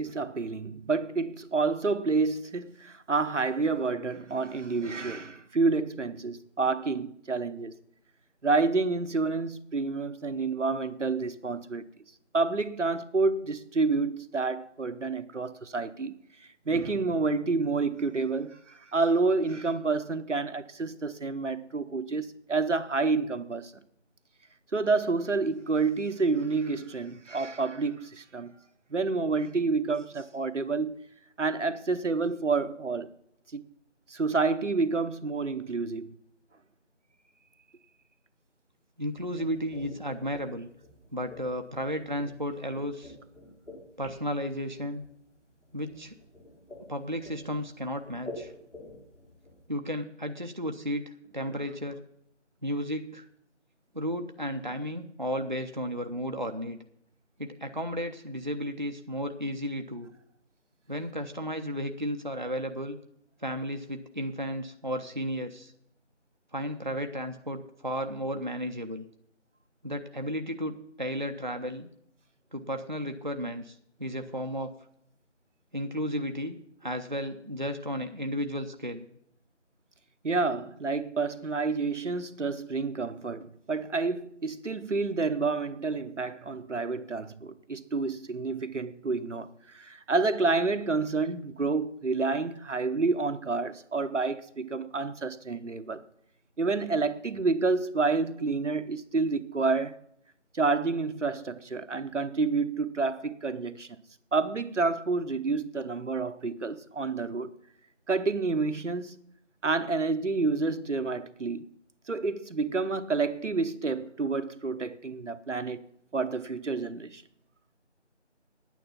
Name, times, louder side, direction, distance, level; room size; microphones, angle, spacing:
voice 1, 0.0-7.8 8.4-11.9 12.3-16.1 16.7-23.7 24.7-28.5 28.9-31.0 31.4-33.1 33.5-33.6 34.1-36.2 51.5-51.6 80.2-96.1 96.6-100.0 100.5-103.9 104.3-107.5 108.1-109.2 109.6-111.7 112.1-115.8 116.1-117.2, right 4 dB, 80° right, 0.9 m, -29 dB
voice 2, 39.0-40.7 41.1-43.2 44.0-45.0 45.7-46.2 46.8-48.5 49.7-52.0 52.6-53.2 53.9-56.8 57.4-60.1 60.9-63.0 63.4-65.7 66.5-69.1 69.8-71.9 72.5-74.7 75.7-79.1, equal, 40° right, 0.6 m, -33 dB
sound 1, 39.1-49.7, left 1 dB, 75° left, 4.3 m, -48 dB
10.0 x 9.2 x 5.7 m
figure-of-eight pair, 180°, 36 cm